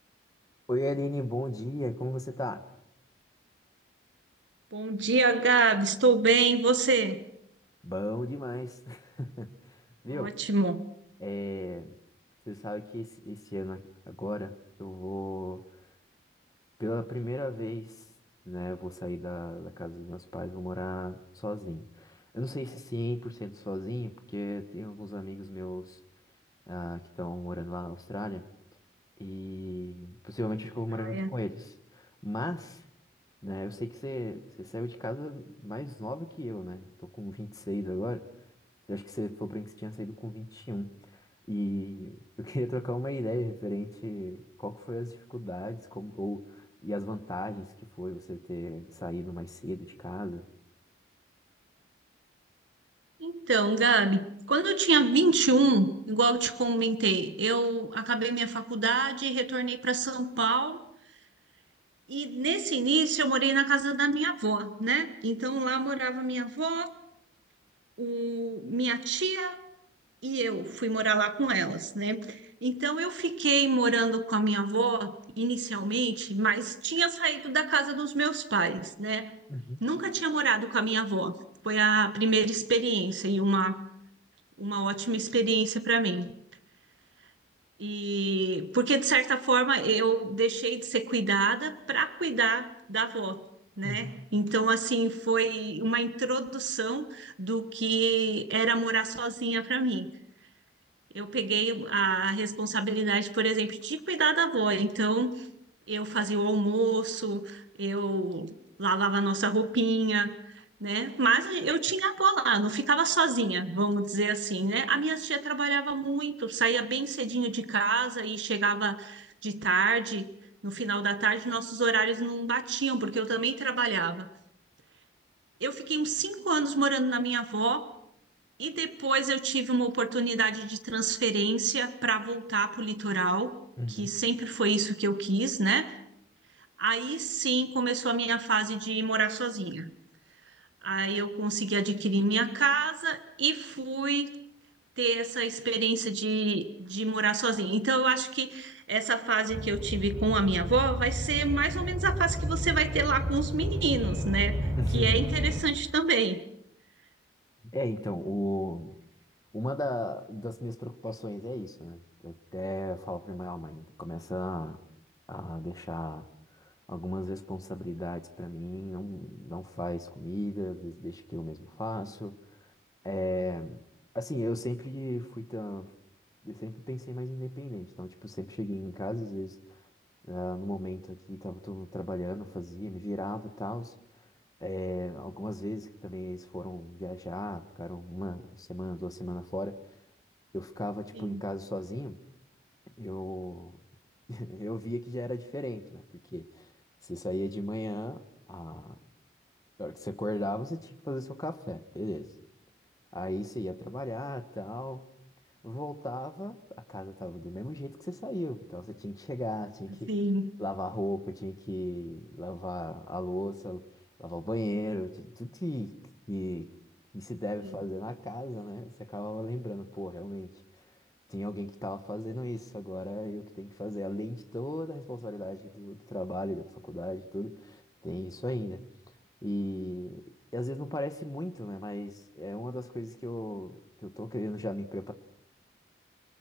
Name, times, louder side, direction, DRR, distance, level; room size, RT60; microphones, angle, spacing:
voice 1, 0.7-2.6 7.8-10.4 11.2-11.9 12.5-14.5 14.8-15.6 16.8-18.0 18.4-26.0 26.7-28.5 29.2-32.8 33.4-38.2 38.9-50.4 79.5-79.8 93.8-94.2 133.8-134.2 154.8-155.2 157.7-158.9 159.5-164.8 165.3-166.3 166.5-172.3 172.6-172.7 173.0-173.8 174.1-175.9 176.4-179.8 180.3-183.9 184.6-189.8 190.5-192.2 193.0-193.8 194.3-196.7 197.0-198.2 198.5-199.0 199.8-202.3 203.1-205.1 205.6-210.1 210.6-213.8 214.2-215.9 216.3-216.7 217.1-220.5 221.3-228.8 229.4-235.1, left 1 dB, 20° left, 10 dB, 1.3 m, -36 dB
voice 2, 4.7-7.2 10.1-10.8 31.0-31.3 53.2-60.8 62.1-66.9 68.0-69.6 70.2-79.4 79.8-81.3 81.6-83.8 84.6-86.3 87.8-93.4 93.8-100.1 101.1-105.4 105.9-108.5 108.8-110.3 110.8-120.3 120.6-124.3 125.6-127.9 128.6-133.5 133.9-136.0 136.8-139.9 140.8-144.3 145.0-154.6 154.9-156.4 191.2-191.4 210.1-210.5, right 3 dB, 90° right, 11 dB, 1.4 m, -27 dB
sound 1, 149.5-155.6, equal, 20° right, 5.5 m, -31 dB
29.5 x 20.0 x 6.2 m, 0.75 s
head